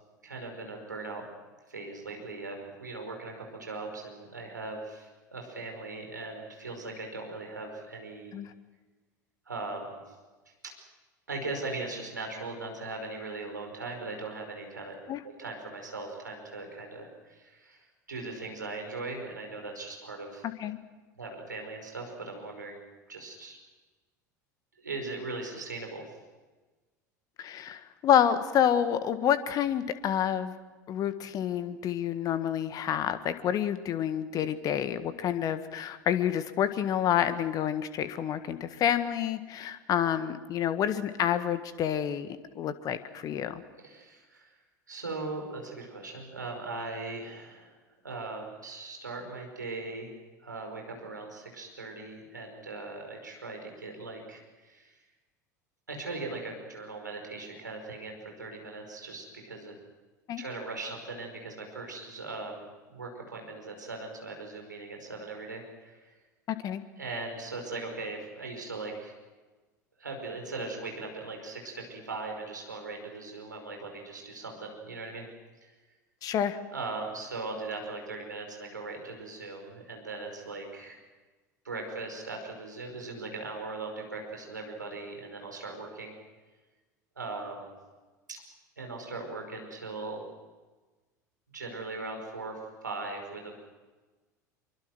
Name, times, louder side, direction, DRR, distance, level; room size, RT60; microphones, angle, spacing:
voice 1, 0.2-1.2 1.7-8.3 9.5-10.2 10.5-10.6 11.3-15.0 15.2-20.4 21.1-22.8 23.1-23.6 24.8-26.0 43.8-44.6 44.9-47.8 48.0-55.0 55.9-59.7 60.4-66.1 67.0-69.2 70.0-75.3 76.7-81.0 81.6-86.1 87.2-87.7 88.3-88.4 88.8-90.2 91.5-93.7, right 3 dB, 80° right, 2 dB, 5.3 m, -39 dB
voice 2, 27.4-30.5 30.9-43.6 60.3-60.4 66.5-66.8 76.2-76.6, left 9 dB, 40° left, 12 dB, 1.6 m, -28 dB
25.0 x 24.0 x 6.2 m, 1.3 s
figure-of-eight pair, 75°, 10 cm